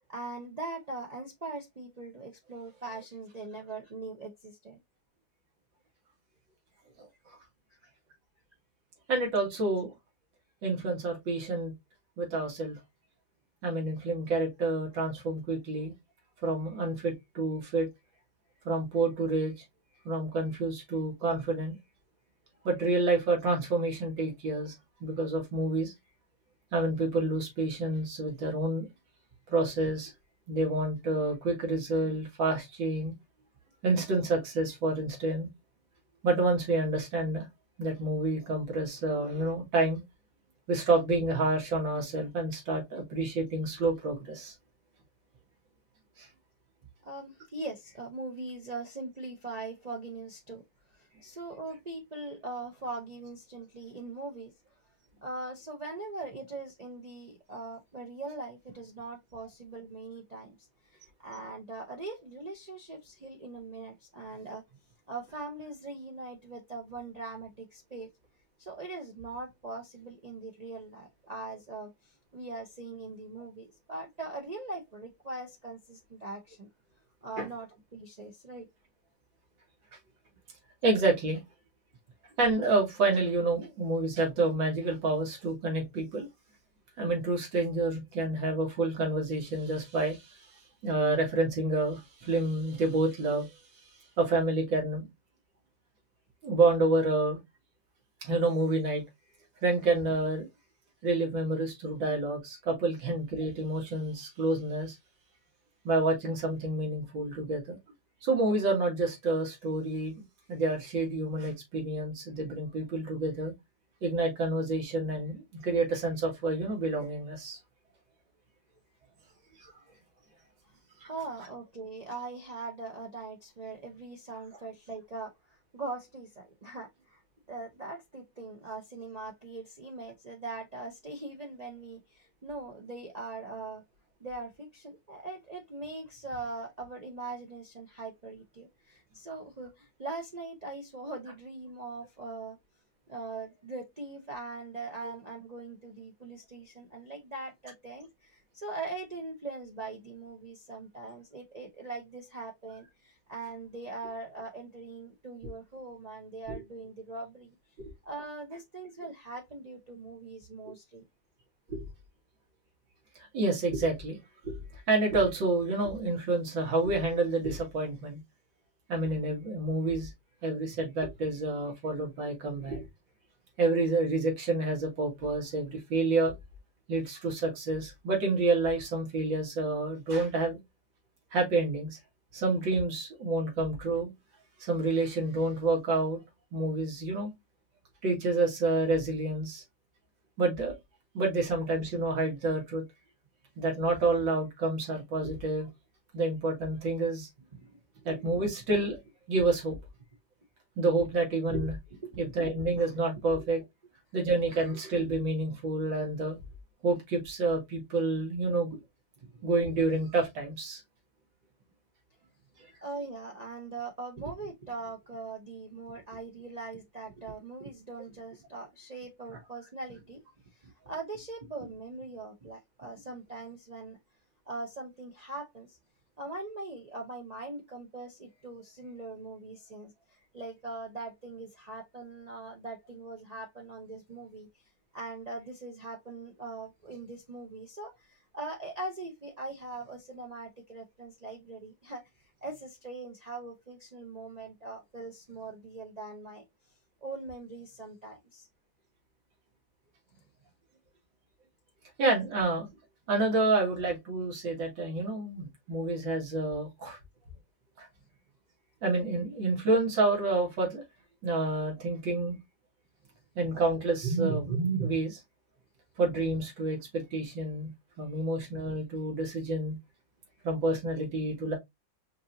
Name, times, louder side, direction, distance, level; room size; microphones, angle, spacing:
voice 1, 0.1-4.8 47.0-50.6 50.9-54.5 55.2-60.6 61.2-64.6 65.1-68.1 68.6-76.7 77.2-78.7 121.1-127.2 127.5-133.8 134.2-142.6 143.1-157.6 158.0-161.0 197.5-197.8 202.0-202.3 209.2-209.4 212.8-220.2 220.5-224.0 224.5-225.8 226.2-234.6 234.9-242.0 242.4-246.4 247.0-248.5 250.1-250.2, right 3 dB, 50° right, 0.4 m, -41 dB
voice 2, 9.1-9.9 10.6-11.7 12.2-12.8 13.6-15.9 16.4-17.9 18.7-19.5 20.1-21.8 22.6-24.7 25.0-25.9 26.7-28.9 29.5-30.1 30.5-33.1 33.8-35.5 36.2-37.5 37.8-40.0 40.7-44.5 46.2-46.3 77.4-77.5 80.8-81.4 82.4-86.3 87.0-90.5 90.8-93.5 94.2-95.1 96.4-97.4 98.2-99.0 99.6-100.5 101.0-105.0 105.8-107.8 108.2-110.1 110.5-113.5 114.0-117.6 119.6-119.7 121.0-121.1 156.5-156.6 157.8-157.9 161.7-161.9 163.3-164.2 164.4-164.5 164.9-168.2 168.9-170.1 170.4-172.8 173.6-176.4 176.9-180.6 181.3-182.0 182.3-184.1 184.6-186.2 186.5-187.3 188.0-189.6 190.4-190.7 191.1-192.8 193.6-195.7 196.1-197.3 198.0-199.0 199.3-199.8 200.8-201.8 202.2-203.6 204.1-206.4 206.8-208.8 209.4-210.8 252.0-252.7 253.1-257.0 257.8-257.9 258.8-260.8 261.2-262.4 263.4-265.2 266.0-267.7 268.0-269.8 270.4-271.5, right 2 dB, 90° right, 2.4 m, -28 dB
5.2 x 2.7 x 2.7 m
omnidirectional pair, 2.0 m